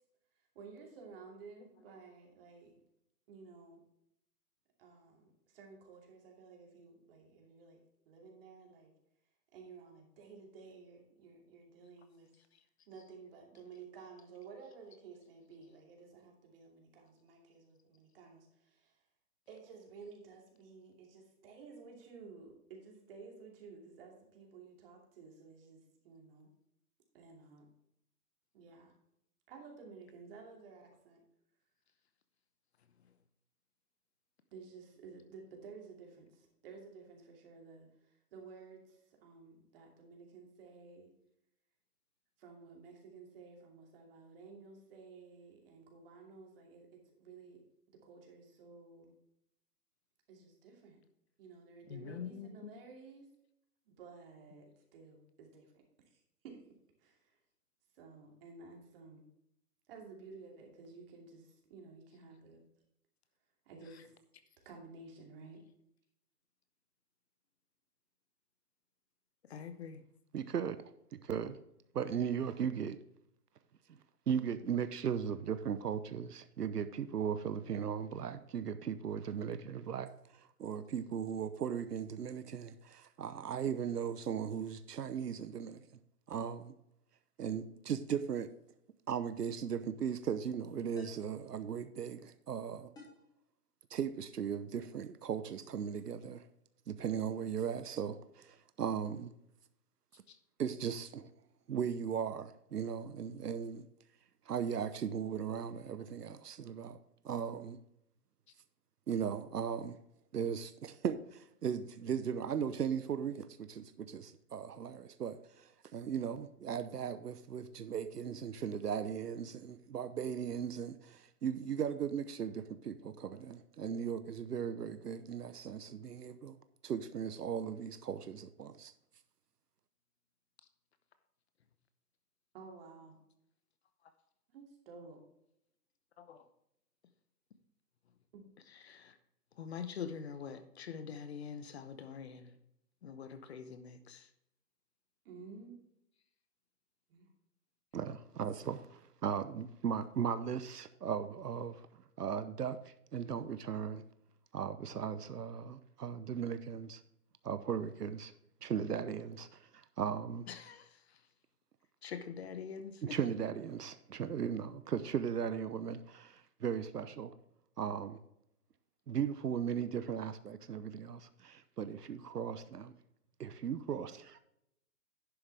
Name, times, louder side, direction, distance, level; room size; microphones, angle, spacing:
voice 1, 0.5-2.8 3.3-3.8 4.8-7.8 8.1-8.9 9.5-12.3 12.9-19.0 19.5-26.5 27.1-27.7 28.5-28.9 29.5-31.2 34.5-41.1 42.4-47.6 48.0-49.1 50.3-51.0 51.4-53.3 53.9-55.8 56.1-56.6 57.0-57.4 57.9-59.2 59.9-62.6 63.6-64.1 64.6-65.6 132.5-133.2 134.5-135.2 138.3-138.4 145.2-145.8 147.1-147.3, right 4 dB, 35° right, 2.8 m, -54 dB
voice 2, 51.9-52.8 69.5-70.0 100.3-100.4 136.2-136.5 138.7-139.2 139.6-142.6 143.0-144.3 160.5-161.2 162.0-163.2, left 7 dB, 45° left, 0.9 m, -45 dB
voice 3, 70.3-70.8 71.1-71.6 71.9-73.0 74.3-85.9 86.3-86.7 87.4-88.5 89.1-92.9 93.9-96.4 96.9-99.3 100.6-101.3 101.7-103.9 104.5-107.0 107.2-107.8 109.1-110.0 110.3-126.6 126.8-128.9 147.9-154.0 154.5-157.0 157.4-158.3 158.6-160.5 163.0-167.3 167.8-168.2 169.1-172.9 173.4-174.4, right 7 dB, 85° right, 0.9 m, -37 dB
sound 1, 89.3-89.5 90.9-91.4 93.0-93.3, left 1 dB, 10° left, 2.5 m, -54 dB
10.5 x 7.2 x 3.4 m
hypercardioid pair, 150°, 46 cm